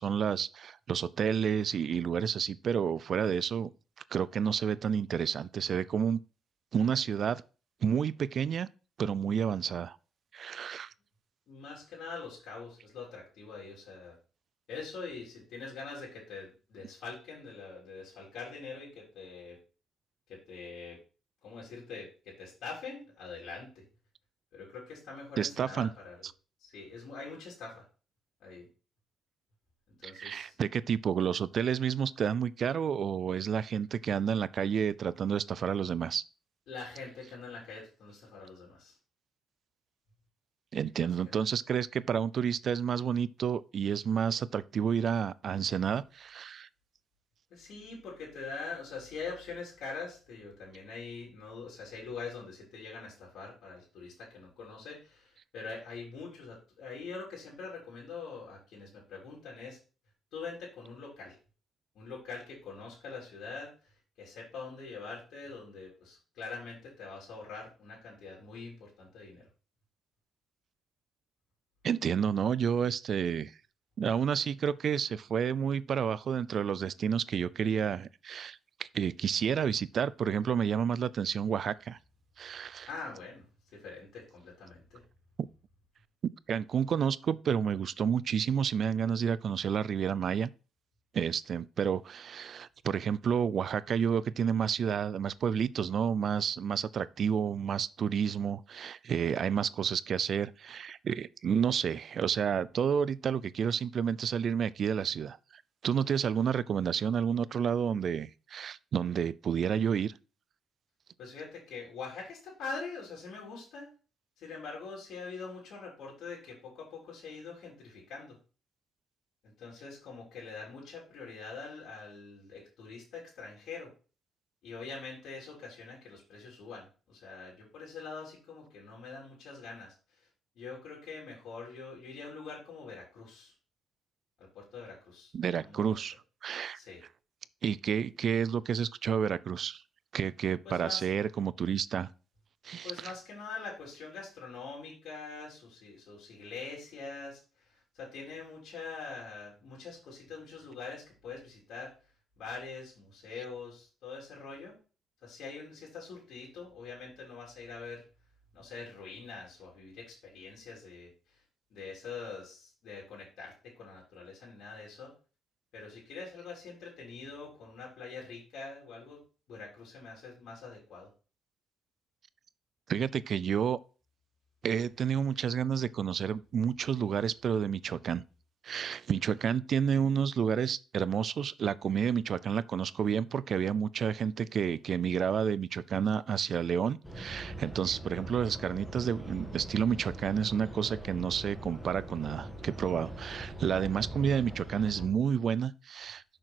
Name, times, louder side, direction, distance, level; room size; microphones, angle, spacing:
voice 1, 0.0-3.7 4.1-6.2 6.7-7.4 7.8-8.7 9.0-10.0 10.3-10.9 25.4-25.9 30.0-36.2 40.7-46.7 71.8-73.5 74.0-82.0 82.4-82.9 85.4-85.5 86.2-90.5 91.1-110.1 135.3-136.1 136.4-136.8 137.6-139.8 140.1-142.1 142.6-143.1 172.9-173.8 174.6-178.2 178.6-196.2, right 7 dB, 55° right, 0.4 m, -30 dB
voice 2, 11.5-14.1 14.7-19.6 20.3-21.0 21.4-23.8 24.5-26.3 26.6-27.8 28.4-28.7 30.0-30.6 36.7-39.0 41.0-41.4 47.5-59.8 60.3-61.4 62.0-69.5 82.9-83.4 83.7-85.0 111.2-113.9 114.4-118.4 119.4-123.9 124.6-130.3 130.6-133.5 134.4-136.0 136.7-137.0 140.6-141.1 142.8-151.9 152.4-154.8 155.2-158.0 158.5-161.4 161.7-165.1 165.7-169.2 169.5-171.1, left 4 dB, 75° left, 3.6 m, -44 dB
sound 1, 187.0-195.0, right 1 dB, 5° right, 2.4 m, -42 dB
6.5 x 6.2 x 4.3 m
cardioid pair, 90°, 0 cm